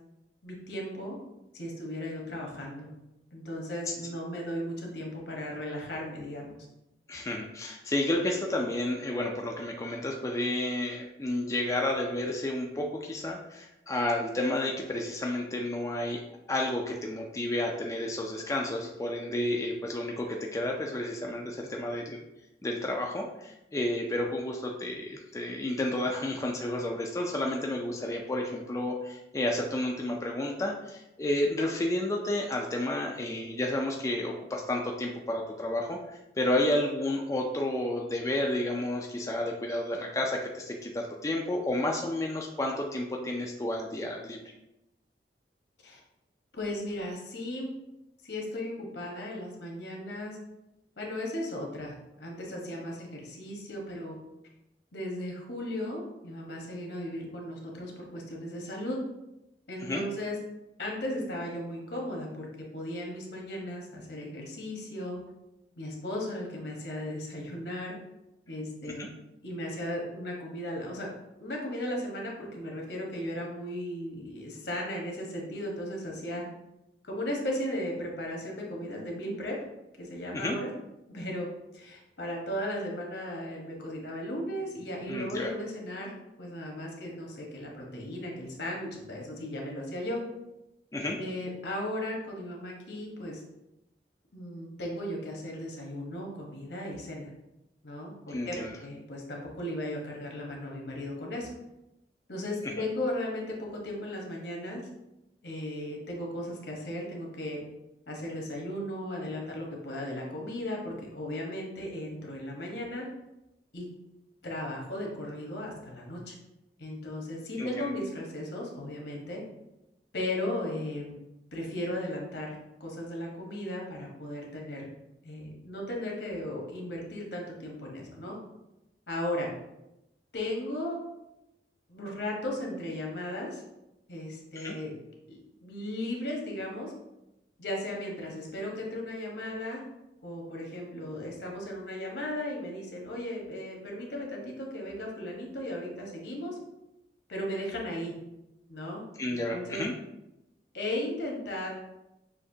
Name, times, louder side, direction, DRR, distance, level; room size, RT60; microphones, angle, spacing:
voice 1, 0.4-1.2 1.5-2.9 3.3-6.6 45.8-46.0 46.5-47.7 48.2-50.4 51.0-54.2 54.9-59.0 59.7-60.4 60.8-62.5 62.7-65.2 65.8-67.9 68.5-69.1 69.4-71.1 71.4-76.4 77.0-79.6 80.0-80.7 81.1-81.5 81.7-86.1 86.4-90.2 91.2-93.4 94.3-97.3 97.8-101.5 102.3-104.8 105.4-107.6 108.1-113.1 113.7-113.9 114.4-116.3 116.8-119.4 120.1-121.2 121.5-124.9 125.2-128.4 129.1-129.5 130.3-131.0 131.9-133.6 134.1-134.9 135.3-136.9 137.6-139.8 140.2-146.6 147.3-148.1 148.7-149.0 149.3-149.8 150.7-151.7, left 1 dB, 70° left, -1 dB, 1.1 m, -36 dB
voice 2, 7.1-16.2 16.5-22.2 22.6-44.4 59.8-60.0 69.0-69.1 80.3-80.6 85.1-85.5 90.9-91.2 98.3-98.7 102.8-102.9 117.6-117.9 134.5-134.7 149.2-149.9, left 1 dB, 20° left, 0 dB, 0.3 m, -31 dB
6.4 x 2.8 x 2.7 m, 0.92 s
head